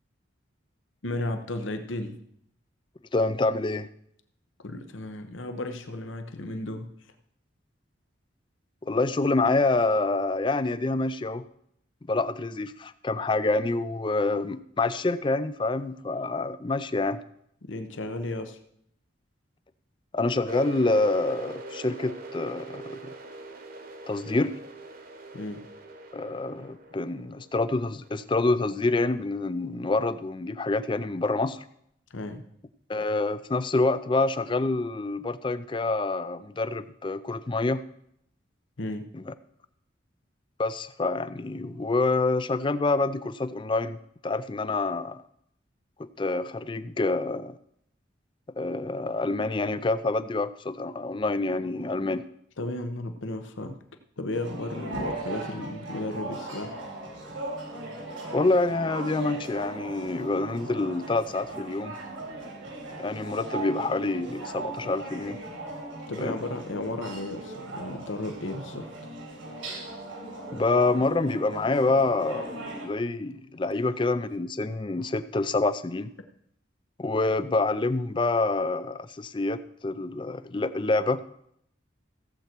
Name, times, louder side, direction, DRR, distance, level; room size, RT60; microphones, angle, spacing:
voice 1, 1.0-2.2 4.6-6.9 17.7-18.6 25.3-25.6 32.1-32.4 38.8-39.0 52.6-53.8 54.2-56.8 66.1-68.9, left 2 dB, 80° left, 7 dB, 1.0 m, -34 dB
voice 2, 3.1-3.9 8.8-11.4 12.1-17.2 20.1-23.1 24.1-24.5 26.1-31.6 32.9-37.8 39.1-39.3 40.6-44.0 44.2-45.2 46.0-47.6 48.6-52.3 58.3-62.0 63.0-65.4 66.2-66.4 70.5-76.1 77.0-81.2, left 2 dB, 25° left, 14 dB, 0.4 m, -27 dB
sound 1, 20.5-28.1, right 2 dB, 50° right, 1.2 m, -43 dB
sound 2, 54.3-72.9, right 2 dB, 90° right, 3.1 m, -38 dB
15.5 x 7.8 x 4.5 m, 0.73 s
head